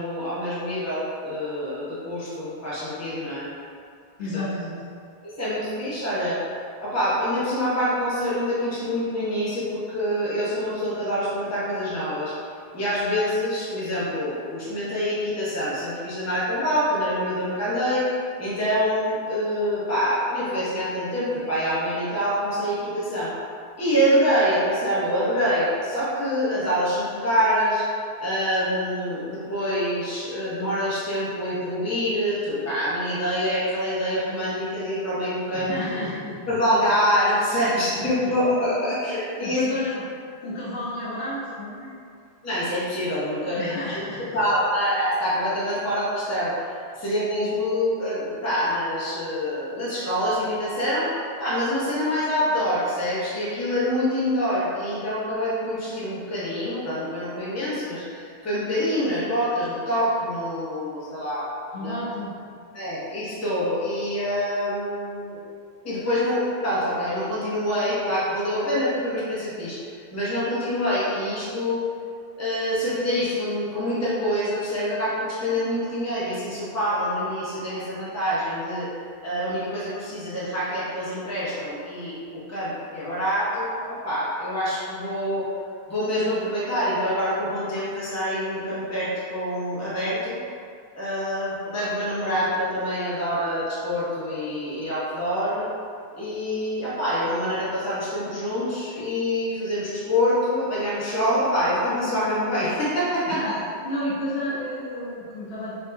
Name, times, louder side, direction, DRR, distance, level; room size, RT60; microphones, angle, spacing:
voice 1, 0.0-3.5 4.3-4.4 5.2-6.4 6.8-12.3 12.7-18.0 18.4-23.3 23.8-27.8 28.2-35.9 36.5-39.6 42.4-43.6 43.9-44.0 44.3-46.5 47.0-51.1 51.4-61.5 61.8-61.9 62.7-65.4 65.8-69.8 70.1-71.8 72.4-78.9 79.2-85.5 85.9-90.4 90.9-95.7 96.1-103.6, equal, 15° left, -9 dB, 0.8 m, -26 dB
voice 2, 4.2-4.8 35.5-36.4 37.9-38.3 39.4-40.1 40.4-41.9 43.4-44.4 61.7-62.4 103.3-103.5 103.8-105.7, left 1 dB, 70° left, -9 dB, 0.9 m, -31 dB
4.4 x 2.7 x 2.6 m, 2.3 s
omnidirectional pair, 1.1 m